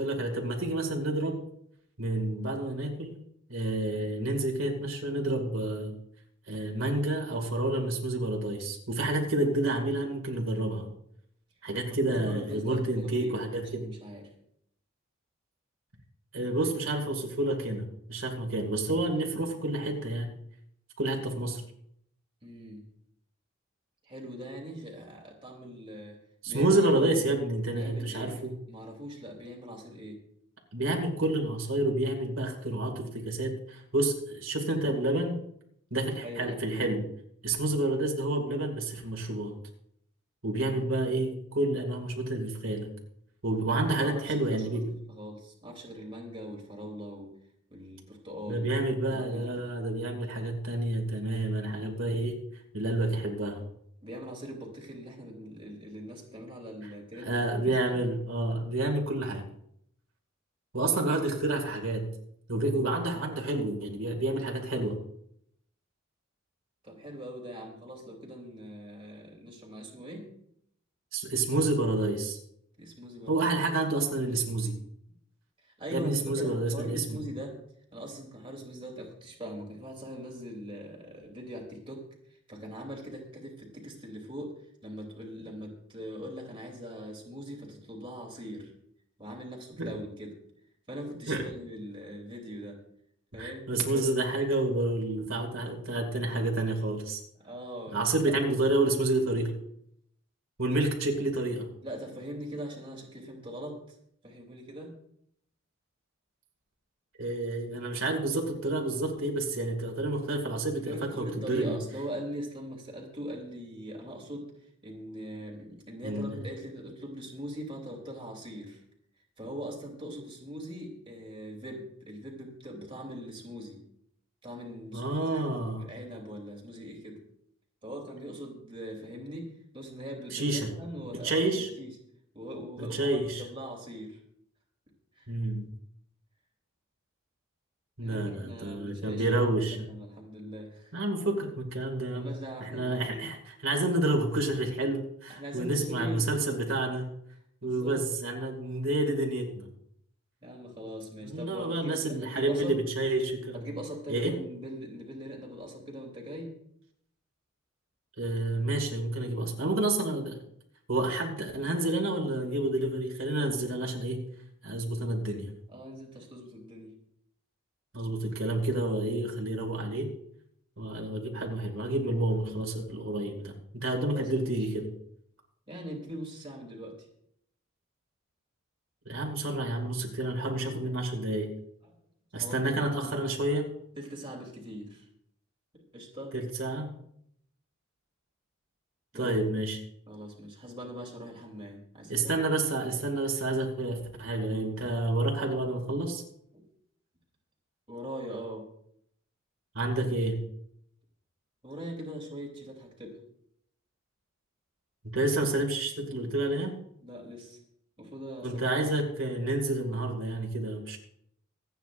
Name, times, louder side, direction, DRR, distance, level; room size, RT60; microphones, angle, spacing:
voice 1, 0.0-1.4 2.0-3.1 3.5-5.9 6.5-10.9 11.6-13.9 16.3-20.4 21.0-21.6 26.4-28.5 30.7-35.4 35.9-37.0 37.4-39.5 40.4-42.9 43.4-45.0 48.5-52.4 52.7-53.7 57.2-59.4 60.7-62.1 62.5-65.0 71.1-72.4 73.3-74.7 75.9-77.2 89.8-89.9 91.3-91.4 93.4-97.2 97.9-99.5 100.6-101.7 107.2-111.8 116.0-116.4 124.9-125.9 130.3-130.7 131.2-131.7 132.8-133.4 135.3-135.7 138.0-139.9 140.9-142.3 142.6-143.4 143.6-147.1 147.6-149.7 151.2-153.6 154.1-154.3 158.2-160.4 160.9-164.2 164.6-165.5 167.9-170.1 170.8-174.9 179.1-181.5 182.3-183.7 186.3-186.9 189.1-189.8 192.1-196.2 199.7-200.4 205.1-206.7 208.4-211.0, right 2 dB, 70° right, 1 dB, 2.3 m, -29 dB
voice 2, 12.0-13.4 13.7-14.3 22.4-22.8 24.0-26.2 26.4-27.2 27.7-30.2 36.2-36.8 43.7-47.3 47.7-48.7 49.1-49.6 54.0-58.0 66.8-70.3 72.8-73.8 75.6-77.5 77.9-84.5 84.8-88.7 89.2-90.4 90.9-92.8 93.3-94.2 97.4-98.0 98.2-98.3 101.8-104.0 104.2-105.0 110.8-114.5 114.8-118.8 119.4-123.8 124.4-125.5 125.8-127.2 127.8-131.9 132.3-134.2 135.2-135.3 138.0-141.0 142.1-143.3 145.3-146.3 147.6-148.0 150.4-152.8 153.5-156.5 165.7-166.9 174.1-174.6 175.7-177.1 181.8-182.0 182.4-183.1 184.0-185.0 185.9-186.3 189.1-189.4 190.1-192.4 196.5-196.6 197.9-198.7 201.6-203.2 207.0-207.6 208.0-208.7, equal, 25° right, -1 dB, 3.0 m, -41 dB
25.5 x 9.2 x 2.6 m, 0.71 s
head